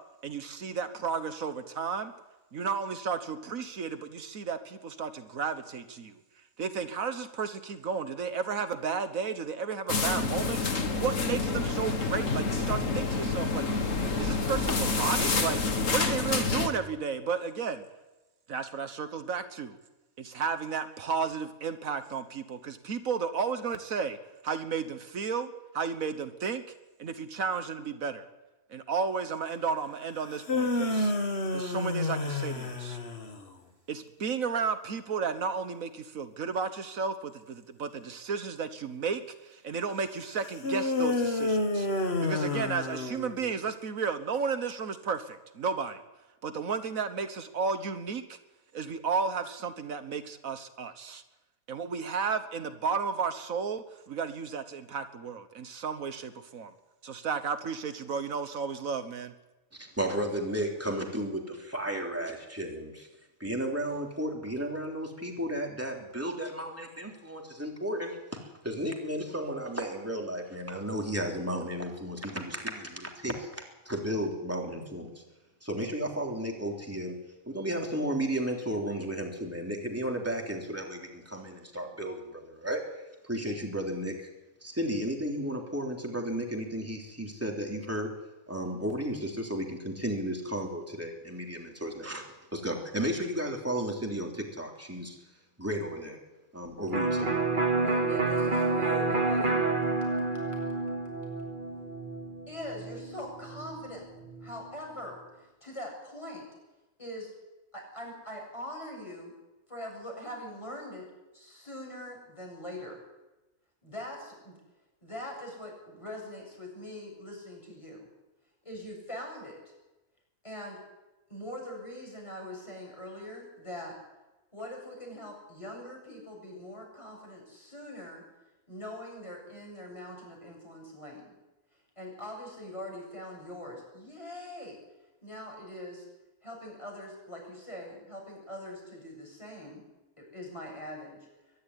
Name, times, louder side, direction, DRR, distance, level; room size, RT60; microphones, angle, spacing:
voice 1, 0.2-2.1 2.5-6.2 6.6-10.6 10.9-13.7 14.1-15.6 15.9-17.8 18.5-19.8 20.2-24.2 24.4-26.6 27.0-28.3 28.7-31.1 31.5-33.0 33.9-46.0 46.4-48.4 48.7-51.2 51.7-56.7 57.0-59.3, right 5 dB, 75° right, 10 dB, 1.6 m, -33 dB
sound 1, 9.9-16.7, left 4 dB, 65° left, 2.0 m, -28 dB
sound 2, 30.2-33.5 40.6-43.6, left 2 dB, 45° left, 2.0 m, -29 dB
voice 2, 59.7-63.1 63.4-68.2 68.6-75.2 75.6-77.2 77.5-82.8 83.2-84.3 84.6-88.1 88.5-92.2 92.5-95.2 95.6-96.2 96.5-97.4, right 1 dB, 10° right, 0 dB, 3.4 m, -33 dB
Electric guitar, 96.9-104.6, right 3 dB, 35° right, 2.1 m, -29 dB
voice 3, 97.8-99.6 102.5-106.5 107.0-107.3 107.7-109.3 109.7-111.1 111.3-113.0 113.8-114.6 115.0-118.1 118.6-119.7 120.4-120.8 121.3-124.0 124.5-128.2 128.7-131.3 131.7-134.8 135.2-136.1 136.4-139.8 140.2-141.3, left 1 dB, 20° left, -1 dB, 7.6 m, -42 dB
22.5 x 11.5 x 9.9 m, 1.1 s
omnidirectional pair, 1.4 m